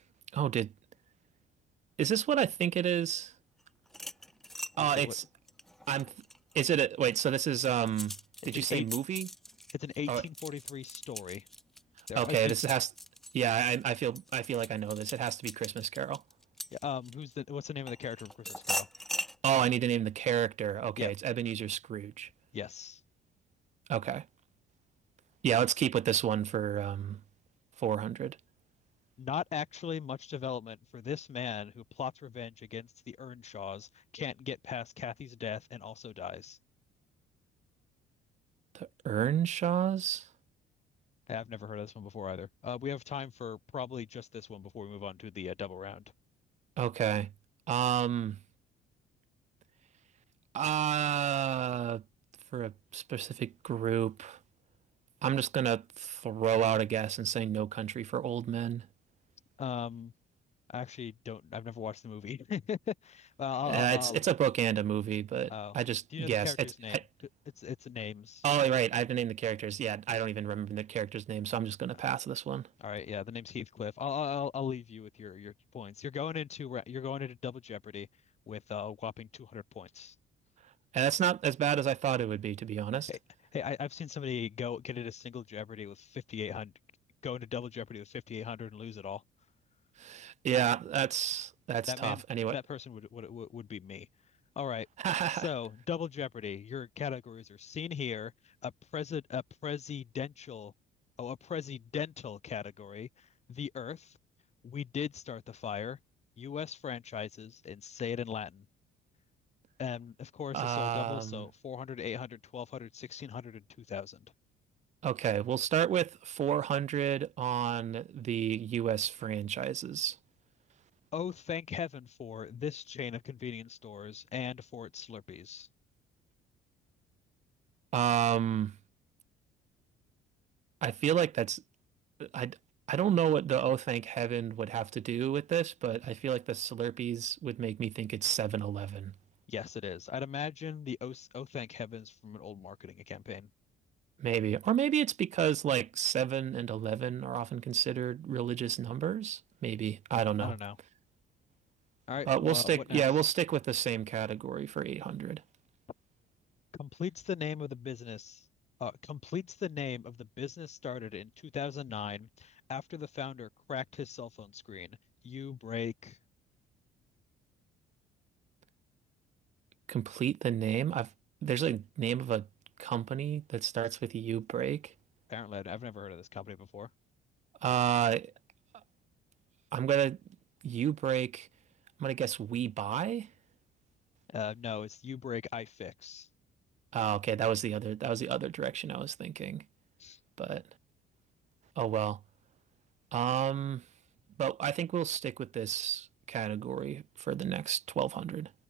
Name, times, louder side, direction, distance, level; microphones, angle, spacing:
voice 1, 0.3-0.7 2.0-3.3 4.8-5.2 5.9-6.1 6.5-8.1 8.4-9.3 10.1-10.2 12.2-12.9 13.3-16.2 19.4-22.3 23.9-24.3 25.4-27.2 27.8-28.4 38.7-40.3 46.8-47.3 47.7-48.4 50.5-52.0 52.5-54.4 55.2-58.9 63.7-66.5 66.9-67.0 68.4-72.7 80.9-83.1 90.0-92.5 95.0-95.5 110.5-111.4 115.0-120.2 127.9-128.7 130.8-131.6 132.2-132.6 132.9-139.1 144.2-150.5 152.3-155.4 169.9-171.1 171.4-172.5 172.8-174.9 177.6-178.3 179.7-180.2 180.6-181.5 182.0-183.3 186.9-189.6 190.4-190.6 191.8-192.2 193.1-193.8 194.4-198.5, right 10 dB, 45° right, 0.6 m, -31 dB
sound 1, 3.9-6.7 7.2-17.3 17.9-19.4, equal, ahead, 0.6 m, -41 dB
voice 2, 4.8-5.1 8.5-8.8 9.7-11.5 12.1-12.5 16.7-18.9 21.0-21.1 22.5-23.0 29.2-36.6 41.3-46.0 59.6-60.1 60.7-64.2 65.5-65.7 66.1-67.0 67.6-68.4 72.8-78.1 78.5-80.1 83.1-83.2 83.5-86.7 87.2-89.2 91.9-92.2 92.5-94.1 94.6-94.9 95.3-100.7 101.2-104.2 104.6-106.0 106.4-108.7 109.8-114.2 121.1-125.7 139.5-143.5 150.4-150.8 152.1-153.0 156.8-158.4 158.8-165.0 165.2-166.2 175.3-176.9 184.3-186.3 190.0-190.2, left 7 dB, 40° left, 2.6 m, -39 dB
cardioid pair, 110°, 17 cm